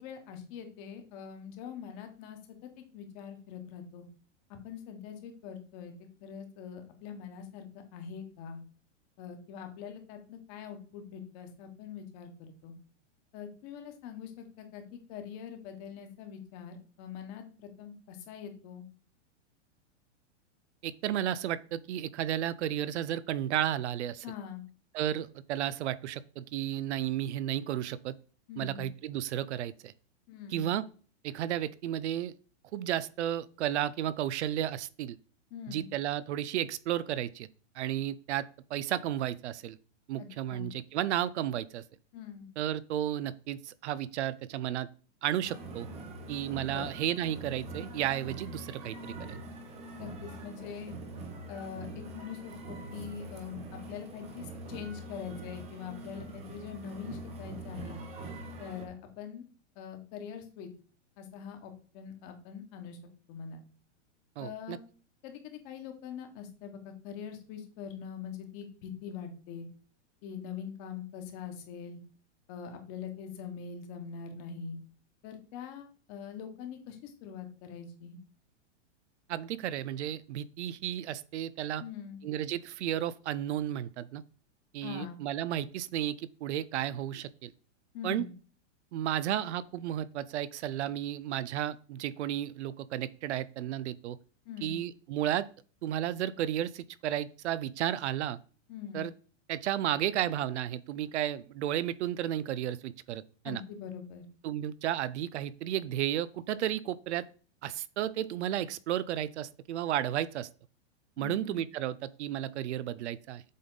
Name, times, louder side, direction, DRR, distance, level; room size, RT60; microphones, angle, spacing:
voice 1, 0.0-2.4 2.8-4.1 4.6-5.9 6.2-7.7 7.9-8.6 9.2-12.7 13.3-18.8 24.2-24.6 28.5-28.9 30.3-30.6 35.5-35.9 40.2-40.7 42.1-42.5 46.7-46.9 50.0-50.9 51.5-58.0 58.6-59.4 59.8-60.7 61.2-63.0 63.3-63.6 64.4-64.8 65.2-69.6 70.2-72.0 72.5-74.8 75.2-78.2 81.8-82.2 84.8-85.2 87.9-88.3 94.4-94.8 98.7-99.0 103.4-104.2 111.2-111.6, left 7 dB, 35° left, 5 dB, 1.4 m, -43 dB
voice 2, 20.8-24.3 24.9-28.1 28.6-29.9 30.5-30.8 31.2-32.3 32.7-35.2 35.7-37.5 37.8-39.8 40.1-41.8 42.6-44.9 45.2-45.9 46.3-49.4 64.4-64.8 79.3-81.8 82.2-84.2 84.7-87.5 88.0-88.2 88.9-94.2 94.6-95.5 95.8-98.4 98.9-99.1 99.5-103.6 104.4-107.3 107.6-110.5 111.2-113.4, right 11 dB, 65° right, 17 dB, 0.5 m, -33 dB
sound 1, 45.4-58.9, right 2 dB, 15° right, 0.8 m, -44 dB
7.6 x 3.5 x 3.9 m, 0.39 s
hypercardioid pair, 150°, 36 cm